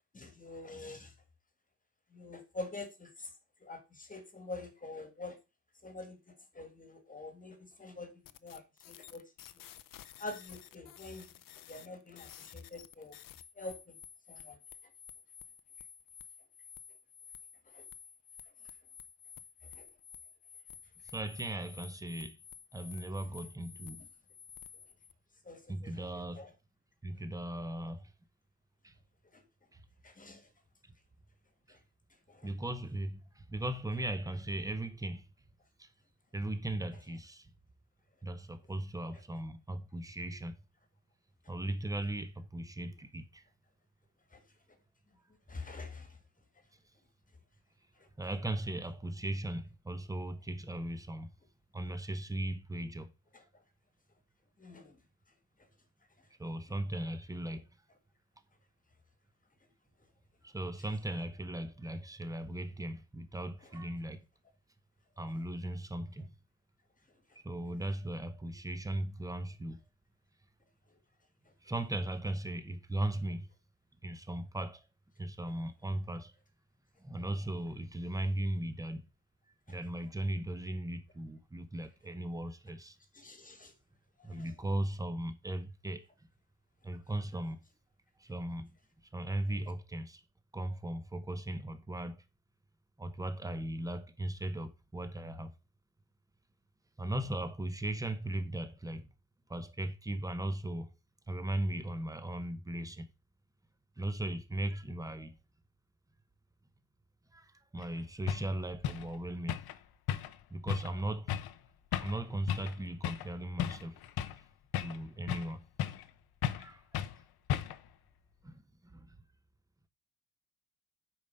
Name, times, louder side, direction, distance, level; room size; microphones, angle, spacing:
voice 1, 0.1-1.1 2.1-3.3 3.6-5.4 5.8-9.2 10.2-11.3 11.6-13.2 13.5-13.9 14.3-14.6 17.7-17.8 19.7-19.9 25.4-26.1 26.3-26.5 29.3-29.4 30.0-30.5 31.7-31.8 32.3-32.5 44.3-44.4 45.5-46.2 48.0-48.1 53.3-53.4 54.6-55.0 67.3-67.4 79.7-79.8 83.1-83.7 84.2-84.5, left 2 dB, 20° left, 1.6 m, -46 dB
sound 1, 8.2-25.1, left 9 dB, 65° left, 0.7 m, -52 dB
voice 2, 21.0-22.4 22.7-24.0 25.7-26.5 27.0-28.1 28.8-28.9 29.7-29.8 31.7-31.8 32.4-35.3 35.8-35.9 36.3-37.5 38.2-40.5 41.5-43.4 48.2-51.3 51.7-53.1 56.4-57.7 60.4-64.2 65.2-66.3 67.3-69.8 71.6-73.5 74.0-74.8 75.2-76.3 77.0-79.1 79.7-83.0 84.2-86.1 86.8-87.6 88.2-88.7 89.1-90.2 90.5-92.2 93.0-95.5 97.0-99.1 99.5-100.9 101.3-103.1 104.0-105.4 107.3-109.6 110.5-111.3 112.0-114.0 114.8-115.6 116.6-117.2 118.4-118.6 118.9-119.1, right 1 dB, 10° right, 0.9 m, -38 dB
sound 2, 107.8-107.9 108.3-108.5 108.8-109.1 109.5-109.8 110.1-110.4 110.7-110.9 111.3-111.5 111.9-112.2 112.5-112.7 113.0-113.3 113.6-114.4 114.7-115.5 115.8-116.1 116.4-116.7 116.9-117.2 117.5-117.9, left 10 dB, 85° left, 0.8 m, -35 dB
8.9 x 5.2 x 5.5 m
cardioid pair, 145°, 36 cm